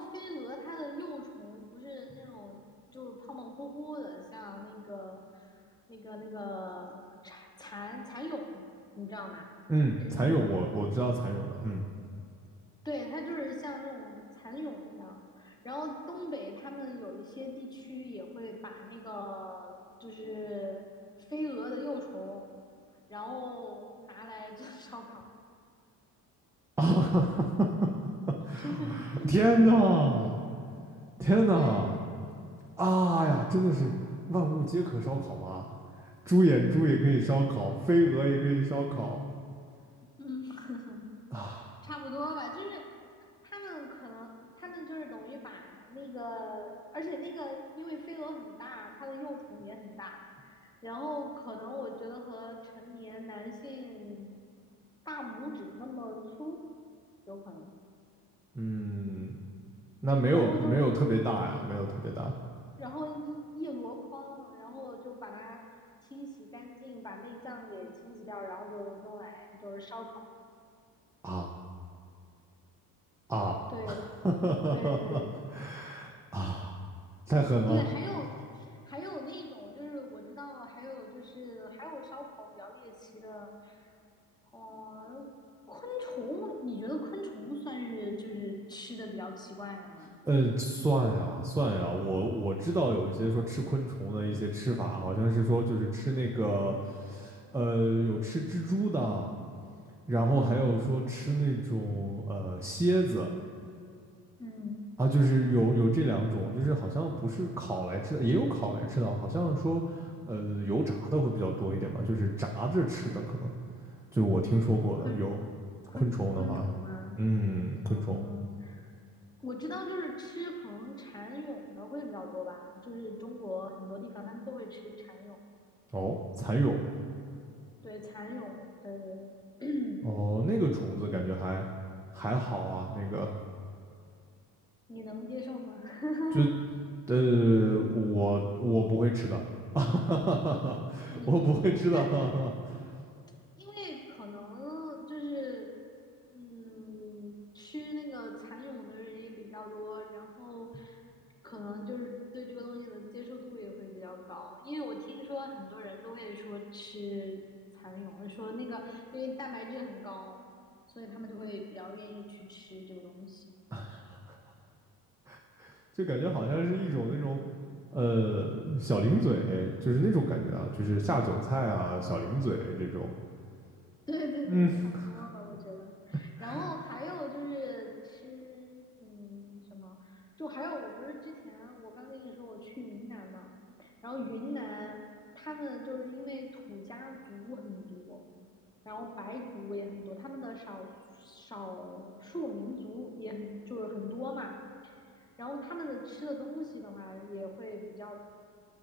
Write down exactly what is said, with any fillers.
飞蛾它的幼虫不是那种就是胖胖乎乎的，像那个那个那个蚕蚕蛹，你知道吗？嗯，蚕蛹我我知道蚕蛹的，嗯。对，它就是像那种蚕蛹一样。然后东北他们有一些地区也会把那个就是飞蛾的幼虫，然后拿来做烧烤。天哪，天哪，啊呀，真的是万物皆可烧烤吗？猪眼猪也可以烧烤，飞蛾也可以烧烤。嗯，啊，差不多吧，就是他们可能他们就是等于把那个，而且那个因为飞蛾很大，它的幼虫也很大，然后可能我觉得和成年男性大拇指那么粗，有可能。嗯，那没有没有特别大呀，没有特别大。然后一箩筐，然后就把它清洗干净，把内脏给清洗掉，然后就用来就是烧烤。啊啊！对对啊，太狠了。对，还有还有那种就是我知道，还有就是还有烧烤比较猎奇的，哦、呃，昆虫，你觉得昆虫算是就是吃的比较奇怪的吗？嗯，算呀算呀，我我知道有一些说吃昆虫的一些吃法，好像是说就是吃那个，呃，有吃蜘蛛的，然后还有说吃那种呃蝎子，嗯，啊，就是有有这两种，就是好像不是烤来吃，也有烤来吃的，好像说呃油炸的会比较多一点吧，就是炸着吃的可能，就是我听说过的有昆虫的话，嗯，昆虫。我知道就是吃可能蚕蛹的会比较多吧，就是中国很多地方他们都会吃蚕蛹。哦，蚕蛹。对，蚕蛹，对对。哦，那个虫子感觉还还好啊，那个。你能接受吗？就呃，我我不会吃的，我不会吃的。因为可能就是嗯，吃那个蚕蛹的人也比较多，然后可能就是对这个东西的接受度也会比较高。因为我听说很多人都会说吃蚕蛹，说那个因为蛋白质很高，所以他们就会比较愿意去吃这个东西。就感觉好像是一种那种呃小零嘴，就是那种感觉啊，就是下酒菜啊，小零嘴这种。对对对，嗯，差不多了，我觉得。然后还有就是吃嗯什么，就还有我不是之前我刚跟你说我去云南嘛，然后云南他们就是因为土家族很多，然后白族也很多，他们的少少数民族也很就是很多嘛。然后他们的吃的东西的话，也会比较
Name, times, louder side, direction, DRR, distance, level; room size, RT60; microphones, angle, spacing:
voice 1, 0.0-2.6 2.9-5.5 5.9-8.6 9.0-9.5 10.0-10.4 12.8-20.8 21.2-22.4 23.1-25.2 28.5-29.3 31.5-32.1 40.2-41.1 41.6-42.8 43.2-54.5 55.0-56.6 57.3-57.7 60.3-61.0 62.8-65.8 66.1-70.2 73.7-74.1 74.7-75.3 77.7-83.9 84.5-85.3 85.7-90.1 100.3-100.8 104.4-104.8 115.0-115.2 115.9-117.2 117.9-118.9 119.4-125.4 127.8-129.3 129.6-130.0 134.9-136.5 141.1-142.0 143.6-145.7 146.3-151.0 151.4-157.4 157.7-160.4 161.0-163.4 174.1-183.5 183.8-185.0 185.3-188.2 188.9-194.5 194.8-198.1, left 1 dB, 10° left, 2 dB, 0.8 m, -41 dB
voice 2, 9.7-11.8 26.8-27.9 28.3-30.3 31.2-31.9 32.8-33.9 34.3-35.7 36.0-39.2 41.3-41.8 58.5-59.4 60.0-62.3 71.2-71.5 73.3-73.6 73.9-74.0 74.2-75.2 75.5-76.8 77.3-77.8 90.2-99.3 100.1-103.3 105.0-113.5 114.1-115.4 115.9-116.7 117.2-118.2 125.9-126.8 130.0-131.7 132.1-133.3 136.3-136.5 137.1-139.4 139.7-142.8 163.7-164.4 165.3-167.4 167.9-173.1 174.5-175.2 176.4-176.7, right 1 dB, 5° right, -1 dB, 0.4 m, -28 dB
8.8 x 6.1 x 2.5 m, 2.4 s
supercardioid pair, 70°, 46 cm